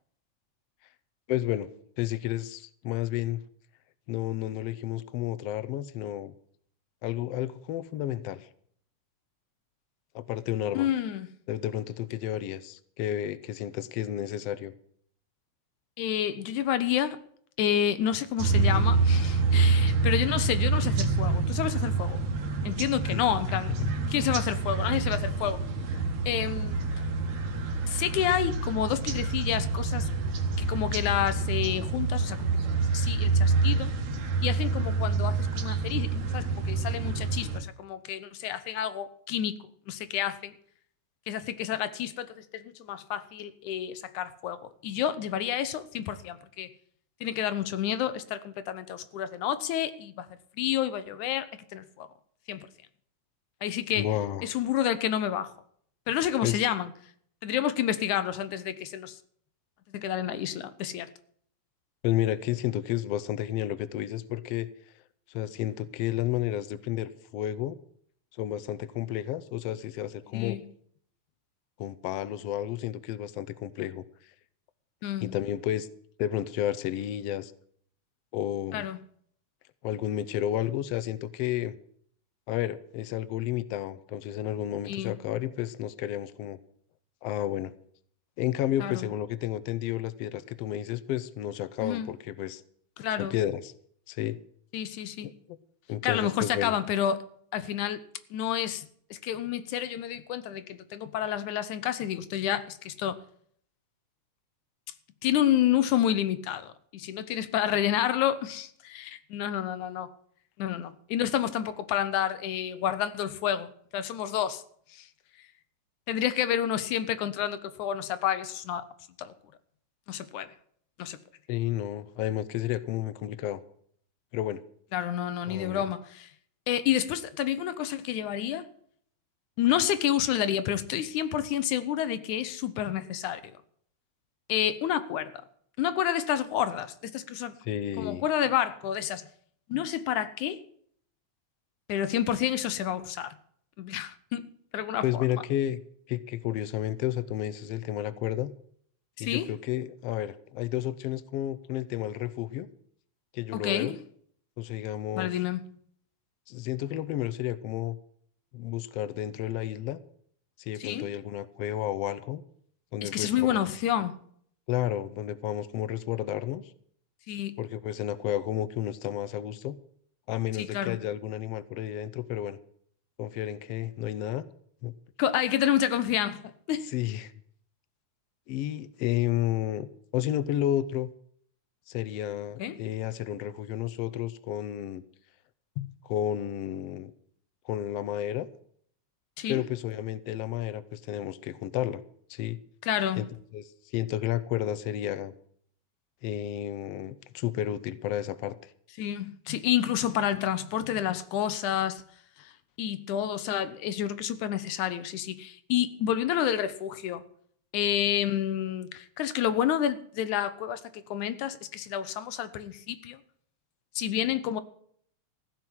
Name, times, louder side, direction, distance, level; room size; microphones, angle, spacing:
voice 1, 1.3-1.7 2.0-3.4 4.1-6.3 7.0-8.5 10.1-10.9 11.5-14.7 23.1-23.4 23.8-23.9 54.0-54.5 56.4-56.6 62.0-64.7 65.3-67.8 68.4-70.6 71.8-74.0 75.2-75.9 76.2-77.5 78.3-78.9 79.8-81.8 82.5-86.6 87.2-87.7 88.4-92.6 93.2-93.7 94.1-94.4 95.2-95.6 95.9-96.7 121.5-123.6 124.3-124.6 125.5-125.8 137.6-138.2 145.0-145.8 146.1-148.5 149.2-152.7 153.3-154.0 154.6-155.3 156.5-158.0 158.5-160.0 160.6-162.4 162.9-163.6 164.7-166.6 167.6-169.8 170.3-172.6 173.2-174.4 174.8-174.9 176.9-177.3 178.5-179.9 180.1-181.1 181.9-185.0 186.0-187.1 187.6-188.5 189.5-192.0 192.3-192.6 193.2-193.3 193.5-193.6 193.9-195.3 196.2-198.6, left 12 dB, 70° left, 1.6 m, -31 dB
voice 2, 10.7-11.3 16.0-17.2 17.6-22.2 22.6-23.7 24.1-25.6 26.3-26.8 27.9-30.1 30.6-32.5 32.9-33.9 34.4-39.6 39.9-40.5 41.3-46.7 47.2-50.3 50.6-52.1 52.5-52.7 53.6-54.1 54.4-55.5 56.1-56.9 57.4-59.2 59.9-61.1 70.3-70.7 75.0-75.3 78.7-79.0 84.8-85.1 88.8-89.1 91.8-92.1 93.0-93.4 94.7-95.3 96.0-97.2 97.5-98.0 98.3-103.2 105.2-110.1 110.6-114.6 114.9-115.1 116.1-118.9 119.2-119.3 120.1-120.5 121.0-121.2 124.9-126.3 126.7-128.7 129.6-133.4 134.5-135.3 135.8-137.5 138.0-139.2 139.7-140.6 141.9-143.3 143.8-145.2 149.2-149.5 153.5-154.0 155.2-155.6 160.8-161.1 163.0-164.2 167.3-167.6 170.6-171.0 175.2-176.9 182.6-182.8 185.8-185.9 189.4-189.6 192.8-193.2 199.0-202.0 202.4-202.5 202.8-207.2 207.7-213.2 214.0-214.6, left 11 dB, 90° left, 2.4 m, -29 dB
sound 1, 18.4-37.6, right 3 dB, 80° right, 3.0 m, -27 dB
15.5 x 6.0 x 9.5 m
omnidirectional pair, 3.3 m